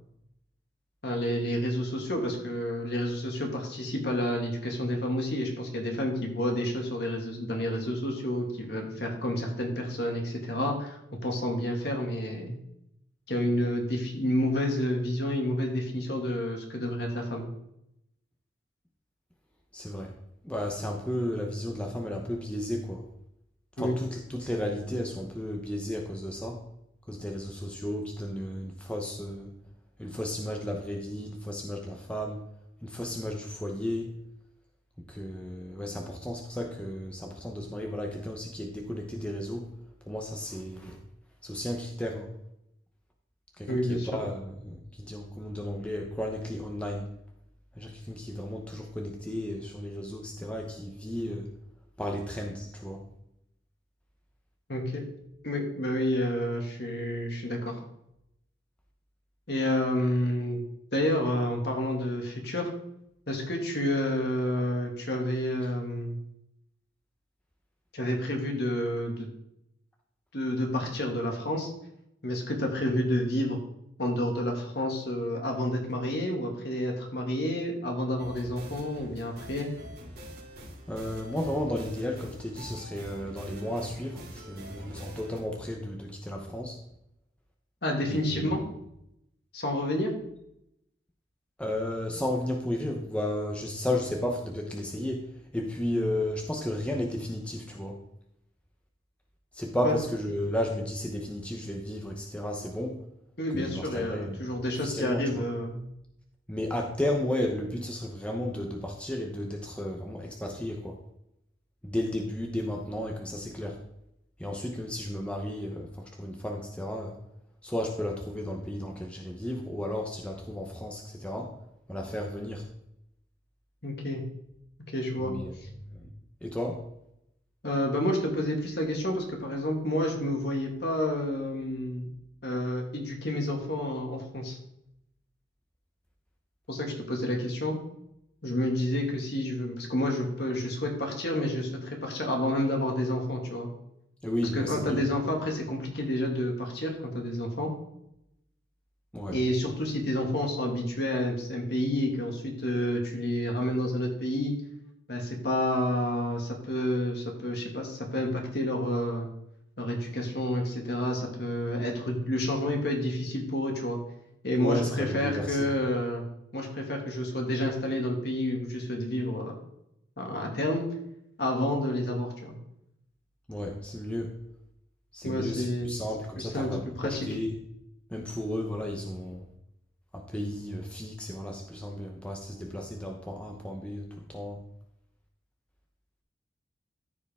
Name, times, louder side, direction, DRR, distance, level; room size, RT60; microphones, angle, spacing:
voice 1, 1.0-12.5 13.3-17.5 23.8-23.9 43.7-44.1 54.7-55.0 55.4-57.8 59.5-60.6 60.9-62.7 63.3-66.2 67.9-69.3 70.3-71.7 72.2-73.6 74.0-79.7 87.8-88.6 89.5-90.1 99.8-100.0 103.4-105.8 123.8-124.2 124.9-125.3 127.6-132.1 132.4-134.6 136.7-137.8 138.4-143.7 144.5-147.7 149.3-154.5 155.1-159.3 159.8-164.0 164.4-166.2 166.5-169.5 170.2-170.8 171.4-172.6 175.2-176.0 176.4-176.7 177.0-177.1, left 1 dB, 55° left, 1 dB, 1.9 m, -29 dB
voice 2, 19.7-20.1 20.4-23.1 23.8-26.6 27.1-29.5 30.0-32.4 32.8-34.2 35.1-39.6 40.0-41.0 41.4-42.3 43.6-47.1 47.7-51.5 52.0-53.0 80.9-86.8 88.1-88.7 91.6-98.0 99.5-103.0 103.5-105.5 106.5-111.0 111.8-113.8 114.4-117.2 117.6-121.6 121.9-122.7 125.2-126.1 126.4-126.9 144.2-145.0 149.1-149.4 164.6-165.7 173.5-174.3 175.1-177.6 178.1-179.5 180.1-184.6, left 1 dB, 5° left, 1 dB, 0.8 m, -33 dB
sound 1, 78.2-85.4, equal, 55° right, 3.4 m, -44 dB
14.0 x 5.0 x 3.6 m, 0.78 s
head